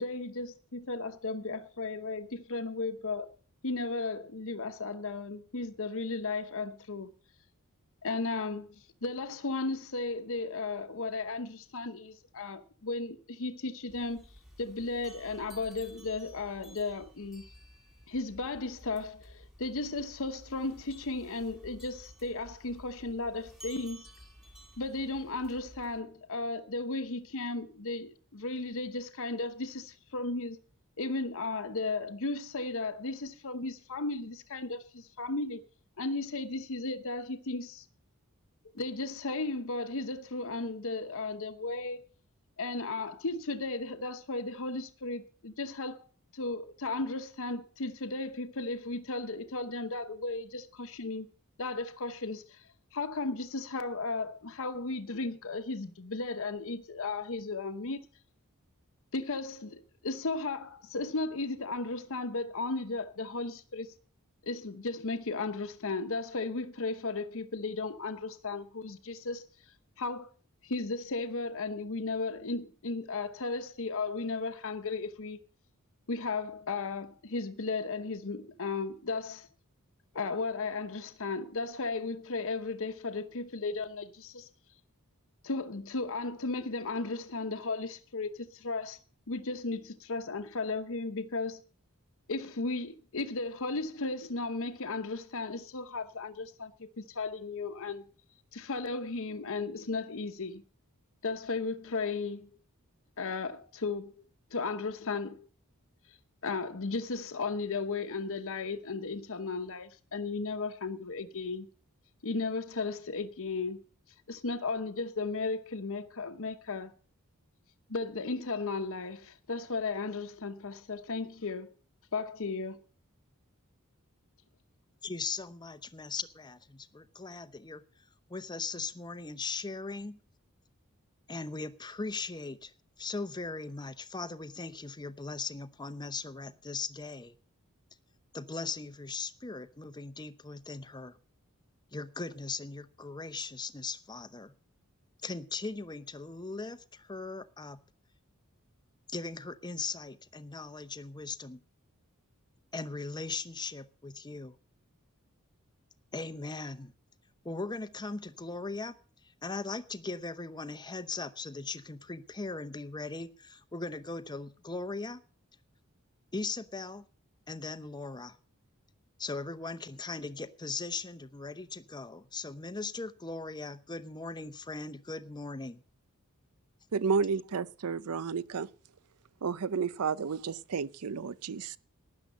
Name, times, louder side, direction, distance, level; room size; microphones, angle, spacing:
voice 1, 0.0-3.3 3.6-7.1 8.0-8.7 9.0-14.2 14.6-17.4 18.1-24.1 24.8-30.6 31.0-35.6 36.0-37.8 38.7-42.0 42.6-46.0 46.3-51.3 51.6-52.7 52.9-58.0 59.1-63.9 64.4-69.5 70.0-70.3 70.6-75.4 76.1-79.5 80.1-84.5 85.4-89.0 89.3-91.6 92.3-98.0 98.5-100.6 101.2-102.5 103.2-104.2 104.5-105.5 106.4-111.7 112.2-113.8 114.3-116.9 117.9-121.7 122.1-122.8, left 3 dB, 65° left, 1.0 m, -35 dB
sound 1, 13.9-26.0, equal, ahead, 3.4 m, -54 dB
voice 2, 125.0-127.8 128.3-130.2 131.3-137.3 138.3-141.2 141.9-144.5 145.2-147.8 149.1-151.6 152.7-154.6 156.1-156.9 157.4-159.0 159.4-165.2 166.3-167.0 167.5-168.4 169.2-175.8, left 3 dB, 20° left, 0.8 m, -39 dB
voice 3, 176.9-178.7 179.4-181.8, right 5 dB, 80° right, 0.6 m, -31 dB
12.5 x 9.7 x 6.6 m
head